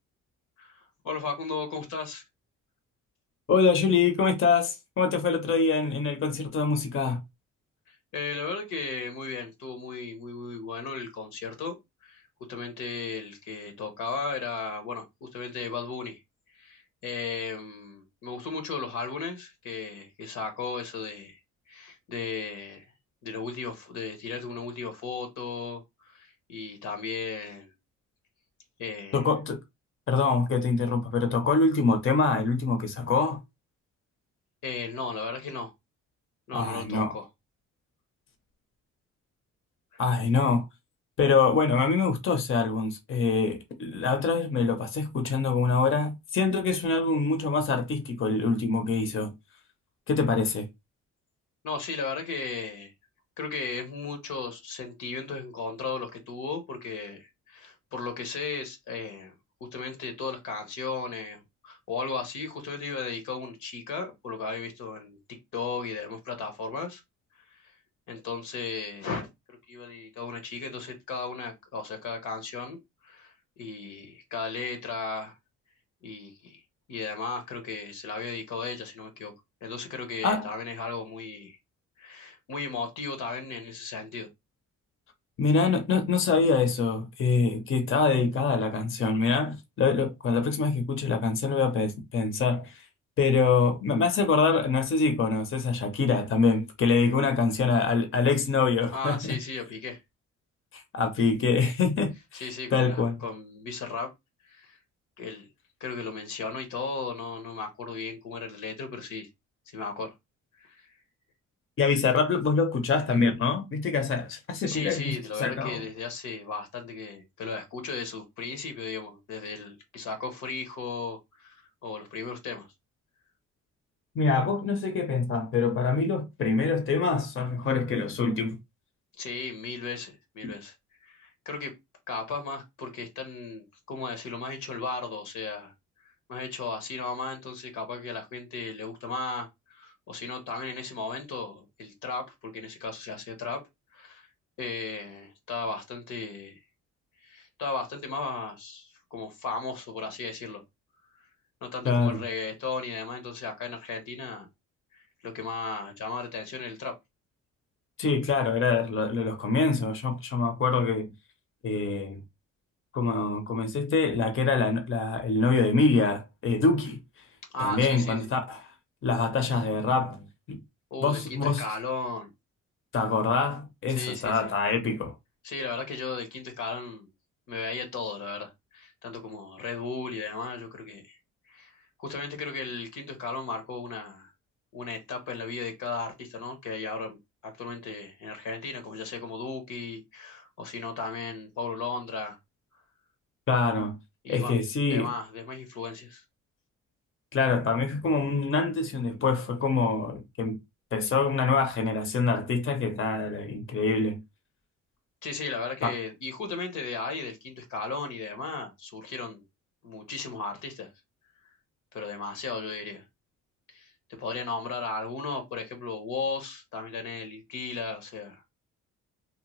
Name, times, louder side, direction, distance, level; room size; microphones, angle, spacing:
voice 1, 0.6-2.2 7.9-16.2 16.5-21.4 21.7-22.8 23.2-27.7 28.8-29.3 34.6-35.7 36.5-37.3 39.9-40.0 51.6-52.9 53.4-59.3 59.7-65.2 65.5-67.0 67.5-67.7 68.1-72.8 73.0-75.3 76.0-76.6 76.9-79.3 79.6-81.6 82.0-84.3 98.9-100.0 102.3-104.1 104.4-104.8 105.2-105.5 105.8-109.3 109.7-110.1 110.6-110.9 114.6-122.7 129.2-130.7 131.0-131.7 132.1-135.7 136.3-143.6 143.9-144.3 144.6-146.6 147.2-150.6 151.1-151.3 151.6-154.5 155.2-156.9 167.5-168.2 170.9-172.3 173.9-174.5 175.4-177.1 177.5-181.2 181.5-184.3 184.7-187.2 187.4-192.4 194.2-194.6 194.9-196.2 205.2-209.4 209.8-210.9 211.9-213.0 213.7-213.9 214.2-218.4, left 4 dB, 80° left, 1.0 m, -35 dB
voice 2, 3.5-7.2 29.1-29.6 30.1-33.4 36.5-37.1 40.0-40.6 41.2-49.3 50.1-50.7 80.2-80.5 85.4-92.8 93.2-99.3 100.7-103.2 111.8-115.8 124.2-128.6 130.4-130.5 151.8-152.2 158.0-161.1 161.6-162.2 162.9-167.0 167.6-168.6 169.0-170.6 171.0-171.6 172.9-175.1 193.5-194.0 194.3-195.1 197.3-200.6 200.9-204.2 205.8-205.9, left 4 dB, 45° left, 0.7 m, -25 dB
2.8 x 2.0 x 3.0 m
cardioid pair, 90°, 30 cm